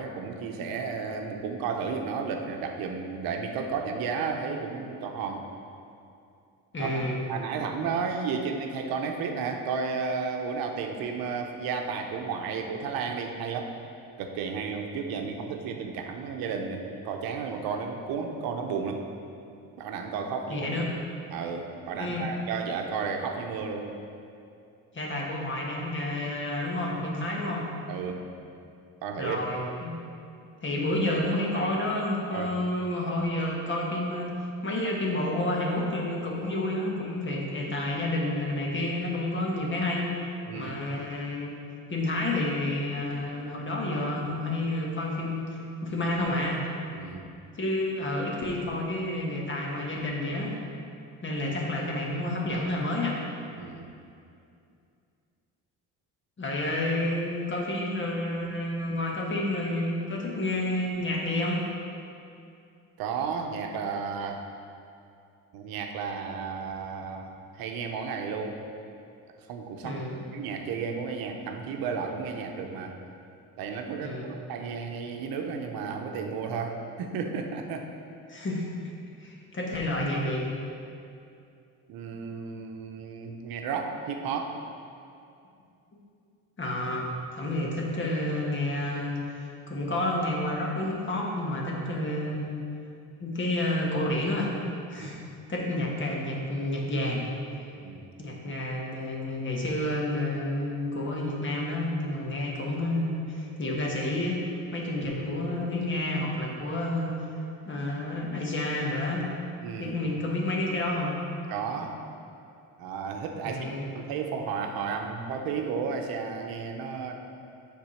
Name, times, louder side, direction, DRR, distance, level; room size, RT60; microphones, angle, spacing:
voice 1, 0.0-5.5 6.8-7.0 7.3-13.7 14.2-19.1 19.8-20.7 21.3-23.9 27.9-28.3 29.0-29.4 32.3-32.5 40.5-40.7 46.9-47.3 53.5-53.9 63.0-64.5 65.5-68.6 69.5-70.0 70.3-73.0 73.6-74.2 74.5-77.9 81.9-84.6 95.0-95.1 97.7-98.1 109.6-110.0 111.5-112.0 112.8-113.7 113.9-117.2, right 5 dB, 85° right, 3 dB, 0.8 m, -33 dB
voice 2, 6.7-7.2 20.5-20.9 21.9-22.3 24.9-27.7 29.2-29.9 30.6-34.4 34.6-40.1 40.5-41.5 41.9-46.6 47.6-50.6 51.2-53.2 56.4-61.7 69.8-70.2 74.0-74.3 78.3-78.7 79.2-80.5 86.6-87.1 87.3-92.6 93.2-94.5 94.9-95.2 95.5-97.3 97.5-97.7 98.2-104.4 104.7-107.1 107.7-109.3 109.8-111.2 113.4-113.9, left 1 dB, 35° left, -2 dB, 1.5 m, -30 dB
7.2 x 3.8 x 6.3 m, 2.5 s
cardioid pair, 90°, 35 cm